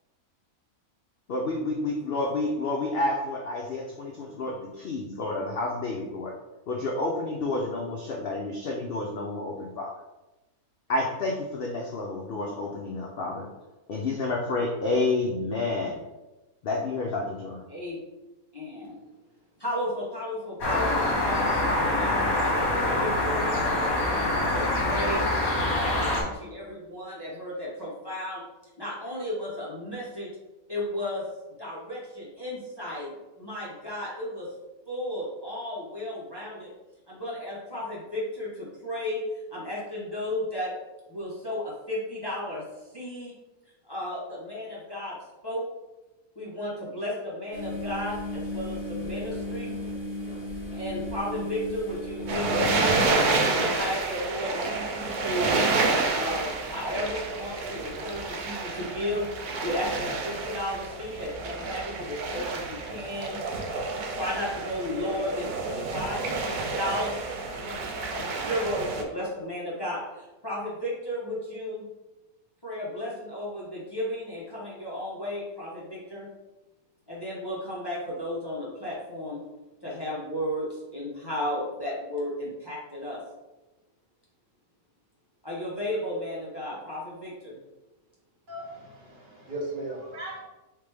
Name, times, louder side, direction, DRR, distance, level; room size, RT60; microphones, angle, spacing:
voice 1, 1.3-6.3 6.7-9.9 10.9-13.5 13.9-16.0 16.6-17.6, left 2 dB, 65° left, -1 dB, 0.6 m, -29 dB
voice 2, 18.5-19.0 19.6-22.2 22.5-28.4 28.8-30.3 30.7-31.3 31.6-34.5 34.9-36.7 37.1-39.2 39.5-40.7 41.1-43.3 43.8-45.2 45.4-45.6 46.4-49.8 50.7-53.2 53.6-55.5 56.2-59.3 59.6-63.4 64.1-67.2 67.5-71.9 72.6-76.3 77.1-79.4 79.8-83.2 85.4-87.6, left 1 dB, 25° left, -6 dB, 0.7 m, -34 dB
sound 1, 20.6-26.2, left 1 dB, 80° left, 1.4 m, -25 dB
sound 2, 47.5-53.3, left 1 dB, 40° left, 1.0 m, -35 dB
sound 3, 52.3-69.0, right 3 dB, 75° right, 0.4 m, -29 dB
voice 3, 88.5-90.4, right 1 dB, 40° right, -4 dB, 1.0 m, -37 dB
3.8 x 3.3 x 3.4 m, 1.1 s
omnidirectional pair, 1.5 m